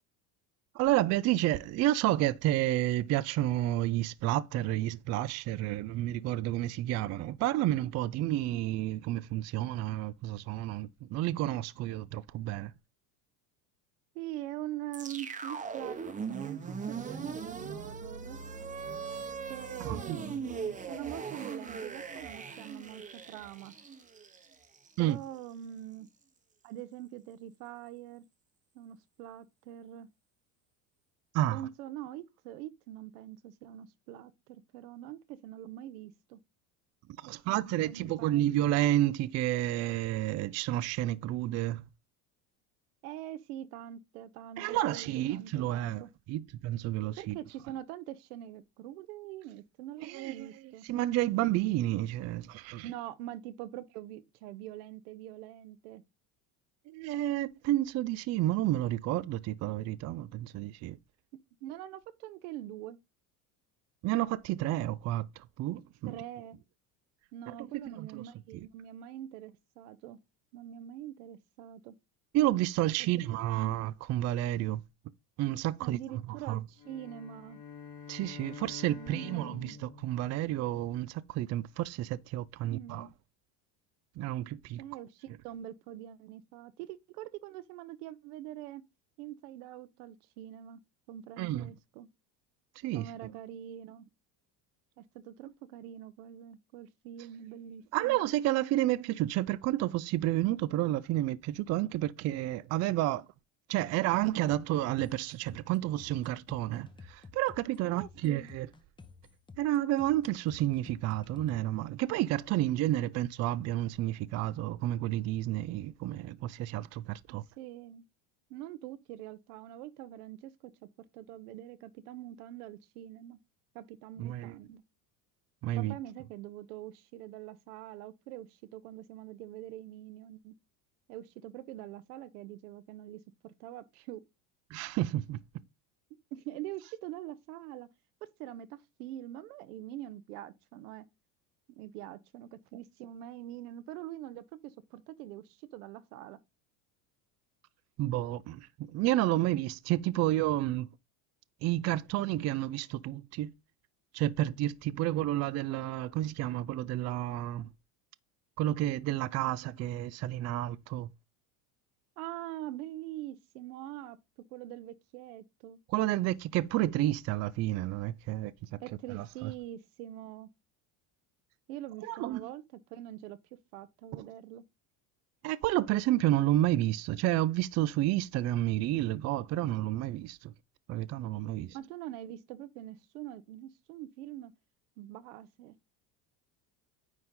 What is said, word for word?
Allora, Beatrice, io so che a te piacciono gli splatter, gli splasher, non mi ricordo come si chiamano. Parlamene un po', dimmi come funziona, cosa sono. Non li conosco io troppo bene. Sì, è un, ehm, gli splatter sono dei videogiochi che sono molto divertenti e comunque hanno molta trama. Mm. So, mm, ad esempio Terrifier, è uno splatter. Ah, Penso, no, It, It non penso sia uno splatter, però no, anche se non l'ho mai visto. lo splatter è tipo quelli Terrifier. violenti che ci sono scene crude. Eh sì, tante, E tante, allora tante, sì, It tante, lo è. tanto. It penso che lo sia. Perché ci sono tante scene crude in It, non l'ho mai Eh, visto. si mangia i bambini, cioè. No, ma tipo proprio, vi- cioè, violente, violente. Eh, penso di sì, ma non me lo ricordo, ti dico la verità, ma penso di sì. Non hanno fatto anche il due, Ne hanno fatti tre o quattro, boh, non ti- tre. No, Eh, quello quello non non mi te è lo so mai, dire. non mi ha mai interessato. Non mi ha mai interessato. Io l'ho visto al Perché cinema con Valerio un sacco di tempo addirittura fa. al cinema. Sì, sì, forse il primo l'ho visto con Valerio un sacco di tempo, forse sette otto anni fa. Mm. Erano più È piccoli. Sì. uscito un bel po' di anni fa. Ti ricordi quando siamo andati a vedere Inside Out al cinema con Mm, Francesco? sì, Com'era sì. carino. È stato troppo carino quel, quel film, A me bellissimo. lo sai che alla fine mi è piaciuto, cioè per quanto fossi prevenuto, però alla fine mi è piaciuto anche perché aveva, cioè era anche adatto alle persone, cioè per quanto fosse un cartone, però capito, era Eh sì, anche, era- aveva anche il suo significato, non era male. Che poi i cartoni in genere penso abbiano un significato, come quelli Disney, come qualsiasi altro cartone. sì. Non tutti in realtà. Una volta Francesco ci ha portato a vedere Capitan Mutanda al cinema. Capitan Mai, Mutanda. mai Papà mi sa visto. che è dovuto uscire dalla sala, oppure è uscito quando siamo andati a vedere i Minion. È uscito proprio dalla sala che diceva che non li sopportava più. Ed è uscito dalla sala. Forse era metà film. A me i Minion piacciono, eh. Mi piacciono, cattivissimo me i Minion. Però lui non li ha proprio sopportati ed è uscito dalla sala. Boh, io non l'ho mai visto, è tipo io mh, i cartoni che hanno visto tutti, cioè per dirti pure quello là del, come si chiama? Quello della, quello che della casa che sale in alto, Ah, bellissimo, Up, quello del vecchietto. quello del vecchio che è pure triste alla fine, non è che chissà È che bella storia. tristissimo. Io l'ho visto una No, volta e poi non ce l'ho più fatta a vederlo. eh, quello per esempio non l'ho mai visto, cioè ho visto su Instagram i reel, co- però non l'ho mai visto, in verità non l'ho mai Ma visto. tu non hai visto proprio nessuno, nessun film base.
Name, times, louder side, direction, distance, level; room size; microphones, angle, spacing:
voice 1, 0.8-12.7 19.8-20.2 25.0-25.2 31.3-31.6 37.2-41.8 44.6-46.0 46.3-47.4 50.0-50.5 50.8-52.9 56.9-61.0 64.0-66.1 67.5-67.6 68.0-68.2 68.5-68.6 72.3-74.8 75.4-76.0 76.5-76.6 78.1-83.1 84.2-84.8 91.4-91.7 92.8-93.3 97.9-103.3 103.7-108.7 109.6-117.4 124.2-124.5 125.6-126.0 134.7-135.4 148.0-150.9 151.6-153.5 154.1-157.7 158.6-161.1 165.9-168.5 169.1-169.5 172.0-172.5 174.1-174.2 175.4-180.5 180.9-181.8, right 15 dB, 40° right, 0.4 m, -30 dB
voice 2, 14.1-18.4 19.5-23.7 25.0-26.1 26.6-28.2 28.7-30.1 31.5-36.4 37.5-38.5 43.0-46.1 47.2-50.8 52.8-56.0 61.6-63.0 66.0-66.6 67.3-70.2 70.5-72.0 73.0-73.1 73.5-73.9 75.8-77.6 79.0-79.8 82.6-83.1 84.8-88.8 89.2-90.8 91.1-92.1 92.9-94.0 95.0-98.2 107.8-108.5 117.6-118.0 118.5-120.7 121.1-123.4 123.7-124.8 125.7-130.5 131.1-134.2 136.3-137.9 138.2-141.1 141.8-146.4 162.2-164.2 164.5-165.8 168.8-170.5 171.7-173.4 173.7-174.6 181.7-184.5 185.0-185.7, right 13 dB, 85° right, 0.9 m, -44 dB
sound 1, 14.9-25.1, right 5 dB, 15° right, 0.8 m, -40 dB
sound 2, 76.8-81.2, left 6 dB, 50° left, 3.8 m, -48 dB
sound 3, 104.2-111.6, left 4 dB, 10° left, 0.7 m, -52 dB
9.5 x 4.0 x 3.8 m
supercardioid pair, 125°, 44 cm